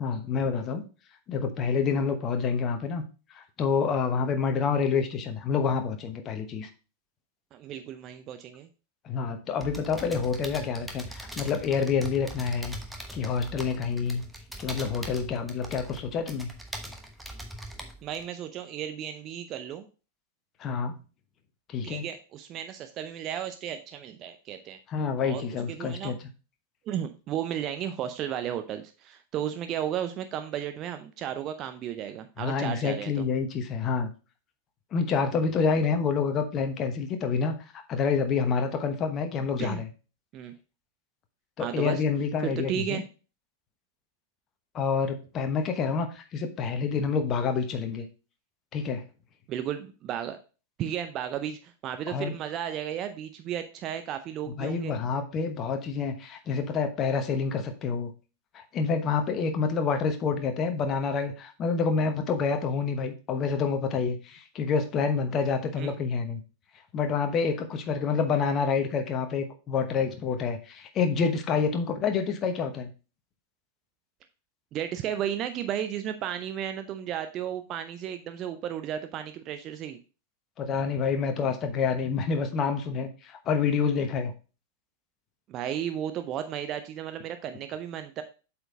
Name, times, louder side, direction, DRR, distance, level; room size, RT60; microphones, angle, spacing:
voice 1, 0.0-0.8 1.3-3.0 3.3-6.7 9.0-12.8 13.1-14.2 14.6-16.5 20.6-21.0 21.7-22.0 24.9-26.2 32.4-34.1 34.9-37.5 37.9-39.9 41.6-43.0 44.7-48.0 48.7-49.0 52.1-52.3 54.6-58.1 58.7-66.4 66.9-72.9 80.6-84.3, left 5 dB, 30° left, 7 dB, 1.1 m, -28 dB
voice 2, 7.5-8.7 18.0-19.9 21.8-24.8 25.2-26.1 26.8-33.3 39.6-39.8 40.3-40.5 41.6-42.0 42.4-43.0 49.5-50.4 50.8-54.9 65.7-66.0 74.7-80.0 85.5-88.2, right 10 dB, 35° right, 8 dB, 0.6 m, -34 dB
sound 1, 9.6-18.2, right 1 dB, 5° right, 1.0 m, -42 dB
7.8 x 4.4 x 3.8 m, 0.34 s
figure-of-eight pair, 90°, 0 cm